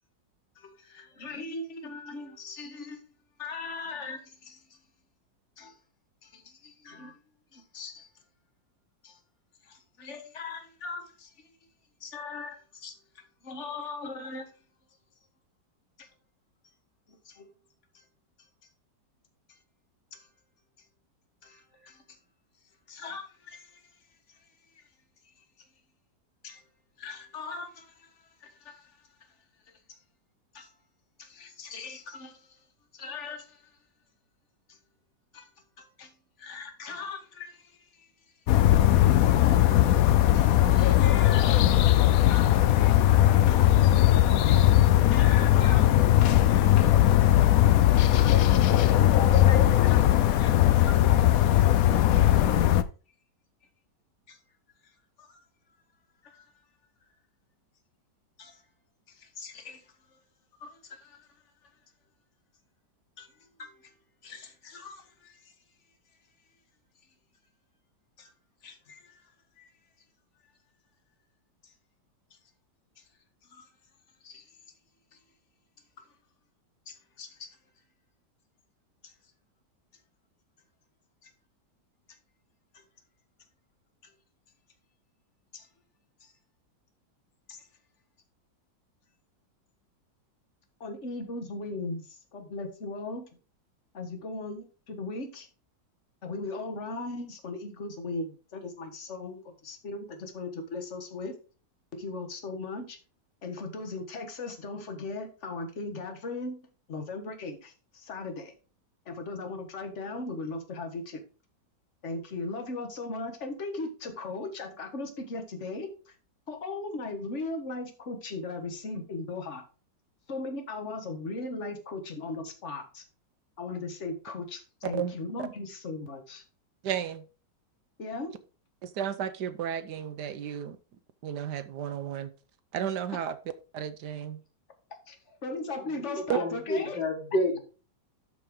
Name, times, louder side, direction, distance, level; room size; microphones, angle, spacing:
voice 1, 0.6-3.0 3.4-4.8 5.6-5.8 6.2-7.1 7.5-8.1 9.0-9.2 9.7-11.5 12.0-14.5 16.0-16.1 17.1-17.5 17.9-18.0 19.5-19.6 20.1-20.3 21.4-22.0 22.9-23.8 24.3-24.4 24.7-24.9 25.2-25.5 26.4-26.6 27.0-28.1 28.4-29.1 30.5-30.7 31.2-32.6 32.9-33.7 34.7-34.8 35.3-35.5 35.8-36.1 36.4-38.0 40.3-41.9 42.3-43.7 44.5-44.8 45.1-46.8 49.3-51.5 54.3-54.4 55.2-55.4 56.2-56.5 58.4-58.6 59.1-59.8 60.6-61.3 63.2-63.3 63.6-63.9 64.2-65.5 68.2-68.3 68.6-69.2 69.6-69.7 71.6-71.7 73.0-73.1 73.5-73.6 74.2-74.4 76.9-77.5 79.0-79.1 81.2-81.3 85.5-85.7 86.2-86.3 87.5-87.7 90.8-93.3 93.9-95.5 96.2-101.4 101.9-103.0 103.4-106.6 106.9-108.5 109.0-111.2 112.0-116.1 116.5-119.6 120.3-123.0 123.6-126.4 128.0-128.4 135.1-135.2 135.4-137.0, left 3 dB, 40° left, 1.7 m, -39 dB
sound 1, 38.5-52.8, left 13 dB, 70° left, 0.9 m, -19 dB
voice 2, 126.8-127.2 128.8-130.8 131.2-132.3 132.7-133.4 133.7-134.4 136.3-136.4, right 9 dB, 70° right, 1.3 m, -33 dB
voice 3, 135.9-137.6, left 1 dB, 90° left, 3.9 m, -30 dB
12.5 x 4.6 x 3.7 m
omnidirectional pair, 2.0 m